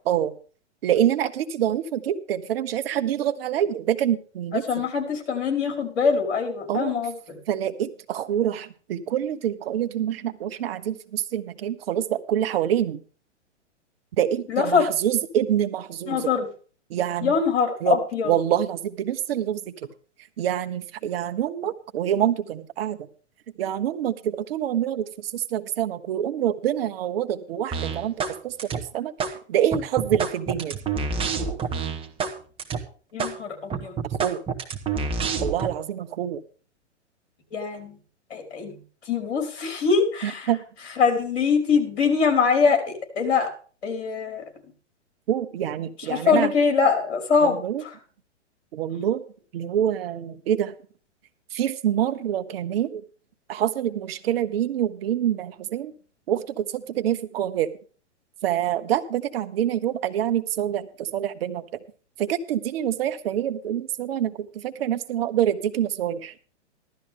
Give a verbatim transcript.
آه، لإن أنا أكلتي ضعيفة جدًا، فأنا مش عايزة حد يضغط عليّا، ده كانت عشان ما نيتي. حدش كمان ياخد باله، أيوه آه، فاهمة قصدِك. فلقيت أخوه راح بكل تلقائية طول ما إحنا وإحنا قاعدين في نُص المكان، خلاص بقى الكل حوالينا، ده أنت لفت محظوظ ابن محظوظة، نظره، يا يعني نهار رب أبيض! والله العظيم بنفس اللفظ كده، يعني ف يعني أمك وهي مامته كانت قاعدة، يعني أمك تبقى طول عمرها بتفصص لك سمك ويقوم ربنا يعوضك بواحدة كمان تفصص لك السمك، ده إيه الحظ اللي في الدنيا دي؟ يا نهار أبيض! أخوه، والله العظيم أخوه. يعني أ أنتِ بُصّي خلّيتِ الدنيا معايا أ لأ آآ أخوه يعني مش يعني عارفة أقول لِك أنا إيه، لأ صعب. والله والله اللي هو إيه ده؟ في في مرّة كمان حصلت مشكلة بيني وبين حسين وأخته كانت صادفت إن هي في القاهرة، فجات باتت عندنا يوم قال يعني تصالح تصالح بيننا وبتاع، فجات تدّيني نصايح فهي بتقول لي: "سارة أنا كنت فاكرة نفسي هاقدر أدّيكِ نصايح."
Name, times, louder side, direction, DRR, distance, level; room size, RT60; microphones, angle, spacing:
voice 1, 0.8-4.6 6.7-6.9 7.5-13.0 14.2-16.2 16.9-17.3 17.8-18.0 18.2-19.7 20.4-23.1 23.6-28.1 28.4-30.8 34.2-34.4 35.4-36.4 40.2-40.6 45.3-46.5 47.4-47.8 48.7-49.2 49.5-50.7 51.5-53.0 53.5-55.9 56.3-57.7 58.4-61.6 62.2-66.3, right 10 dB, 55° right, 10 dB, 1.4 m, -26 dB
voice 2, 4.5-7.4 14.5-14.8 16.1-16.5 17.2-18.3 33.1-34.0 37.5-38.0 38.3-38.8 39.1-40.5 41.0-43.5 43.8-44.4 46.0-48.0, left 5 dB, 60° left, 4 dB, 5.2 m, -23 dB
sound 1, 27.7-28.3 28.6-29.3 29.7-32.3 32.6-32.8 33.2-33.3 33.7-35.7, right 5 dB, 15° right, 1.8 m, -27 dB
15.0 x 13.0 x 3.7 m, 0.39 s
hypercardioid pair, 120°, 35 cm